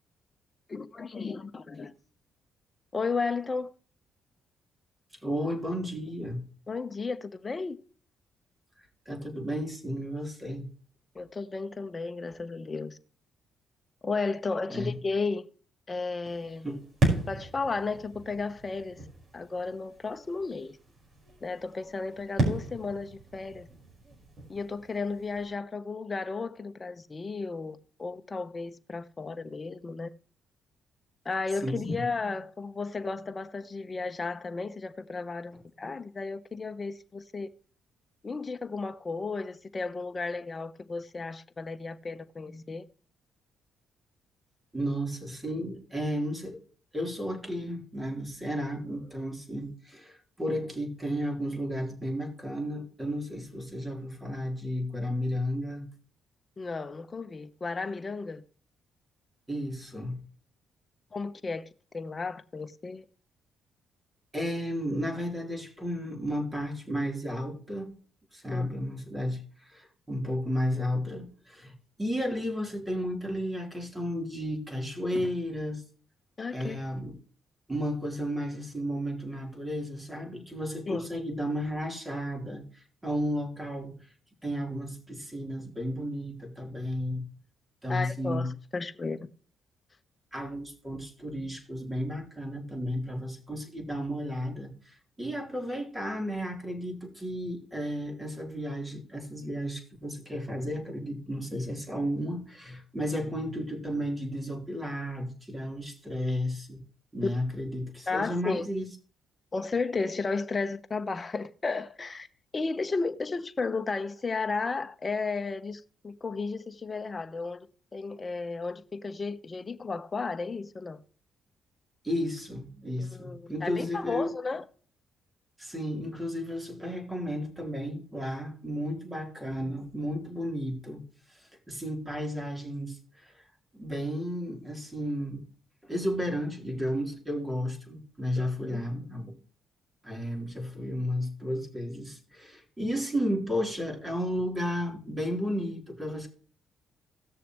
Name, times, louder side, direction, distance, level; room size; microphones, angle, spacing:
voice 1, 0.7-1.9 2.9-3.7 6.7-7.8 11.1-13.0 14.0-15.5 15.9-16.7 17.3-19.1 19.3-20.8 21.4-23.7 24.5-30.1 31.2-37.5 38.2-42.8 56.6-58.4 61.1-63.0 68.5-68.7 76.4-76.8 80.9-81.1 87.9-89.3 107.2-107.4 108.1-108.6 109.5-112.3 112.5-117.7 117.9-121.0 123.0-124.6 138.4-138.8, left 4 dB, 30° left, 1.1 m, -34 dB
voice 2, 5.2-6.4 9.1-10.7 14.7-14.9 16.6-16.9 31.6-32.0 44.7-46.6 46.9-55.9 59.5-60.2 64.3-67.9 68.3-71.7 72.0-75.8 76.5-77.2 77.7-84.0 84.4-87.2 87.8-88.5 90.3-106.8 107.1-108.9 122.0-124.3 125.6-131.0 131.3-133.3 133.7-135.4 135.8-139.4 140.0-146.3, equal, 15° right, 3.9 m, -33 dB
sound 1, 16.3-25.5, right 2 dB, 50° right, 5.2 m, -35 dB
17.5 x 6.8 x 3.2 m
cardioid pair, 90°, 0 cm